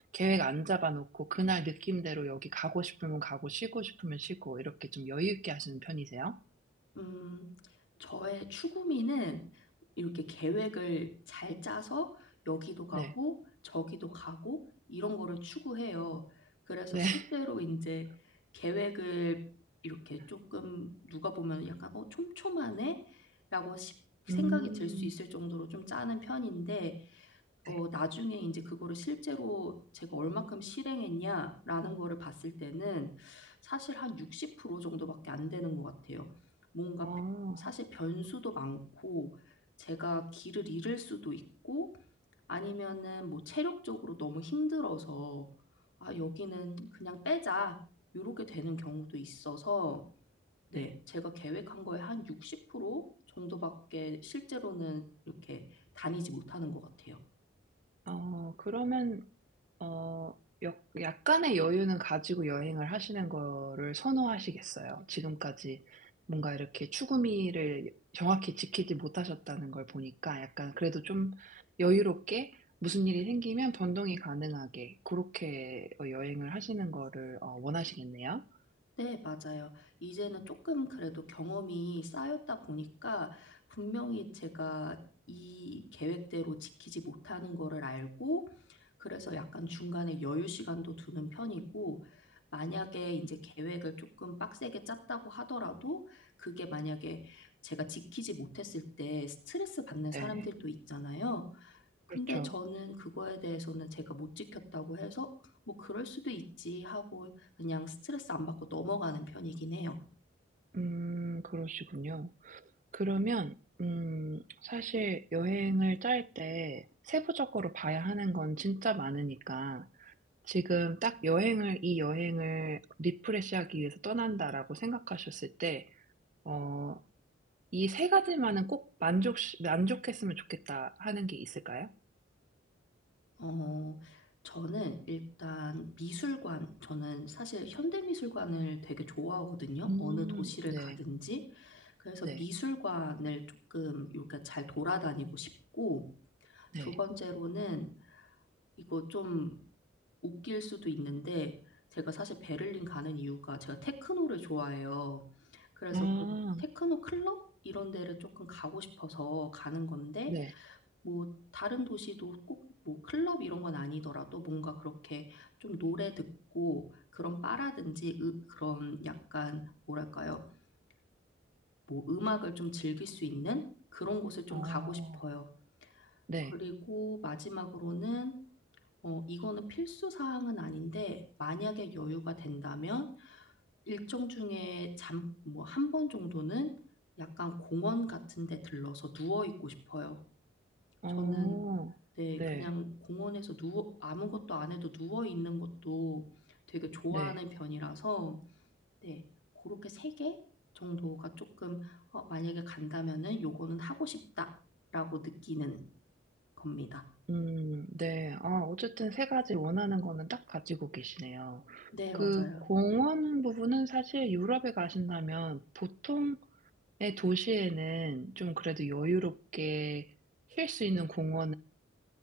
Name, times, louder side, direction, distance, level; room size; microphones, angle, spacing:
voice 1, 0.1-6.4 12.9-13.1 16.9-17.3 24.3-25.1 27.6-27.8 37.0-37.7 50.7-50.9 58.1-59.3 59.8-60.4 60.6-78.4 100.1-100.5 102.1-102.5 110.7-112.7 112.9-120.1 120.5-125.9 126.5-127.0 127.7-131.9 139.9-141.0 142.2-142.4 146.7-147.0 155.9-156.6 160.3-160.5 174.5-175.2 176.3-176.5 191.0-191.9 192.4-192.7 197.1-197.4 207.3-211.9 212.2-216.4 217.0-220.1 220.5-221.5, right 3 dB, 40° right, 0.7 m, -34 dB
voice 2, 7.0-7.5 8.0-9.6 10.0-13.4 13.6-14.6 14.9-16.2 16.7-18.1 18.5-19.4 19.8-23.0 23.5-23.9 24.3-27.4 27.7-36.3 36.7-37.1 37.6-39.3 39.8-41.9 42.5-45.5 46.0-47.8 48.1-50.0 50.7-55.6 56.0-57.2 79.0-85.0 85.3-88.5 89.0-92.2 92.5-101.8 102.1-105.3 105.7-107.3 107.6-110.0 133.4-143.4 143.7-146.1 146.5-148.3 148.9-149.6 150.2-151.5 151.9-155.3 155.5-156.3 156.6-160.8 161.0-162.6 162.8-166.3 166.5-166.9 167.1-169.6 169.9-170.4 171.9-173.6 173.9-175.5 176.0-176.1 176.5-178.3 179.0-183.5 183.9-186.7 187.2-190.2 191.2-191.6 192.2-196.2 196.7-198.4 199.0-199.2 199.6-200.4 200.8-204.5 204.9-205.8 206.6-207.1 211.9-212.6, left 1 dB, 75° left, 3.8 m, -38 dB
19.5 x 18.0 x 3.8 m
head